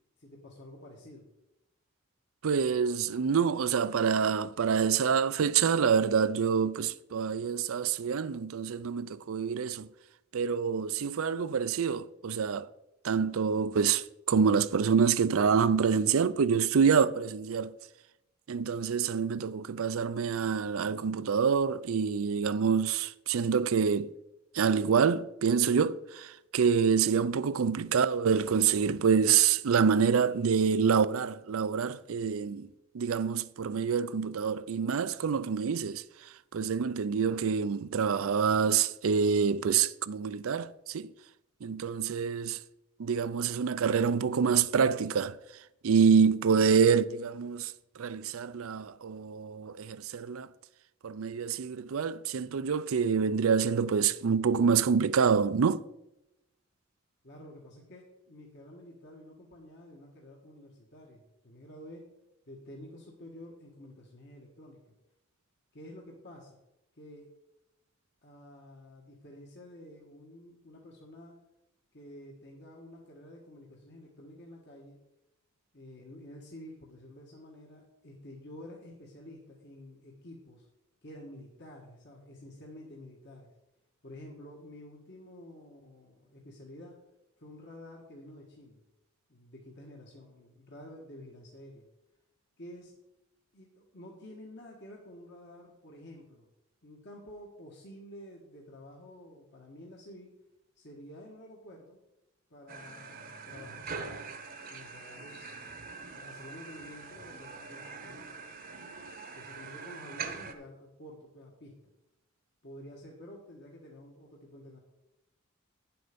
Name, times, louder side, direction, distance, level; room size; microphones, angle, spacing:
voice 1, 0.2-1.2 57.2-62.0 62.5-64.8 65.7-66.6 67.0-67.3 68.2-71.3 71.9-75.0 75.7-80.7 81.0-83.5 84.0-86.9 87.4-88.8 89.3-91.8 92.6-92.9 93.5-96.5 96.8-100.3 100.7-102.0 102.5-104.4 104.7-105.5 106.1-108.5 109.3-111.7 112.6-114.8, left 1 dB, 55° left, 1.6 m, -50 dB
voice 2, 2.4-9.9 10.3-12.7 13.0-17.7 18.5-24.1 24.5-32.7 32.9-36.0 36.5-41.1 41.6-42.6 43.0-45.4 45.8-50.5 51.0-55.8, right 6 dB, 80° right, 0.5 m, -27 dB
sound 1, 102.7-110.5, right 4 dB, 45° right, 0.9 m, -43 dB
9.8 x 7.7 x 5.2 m
head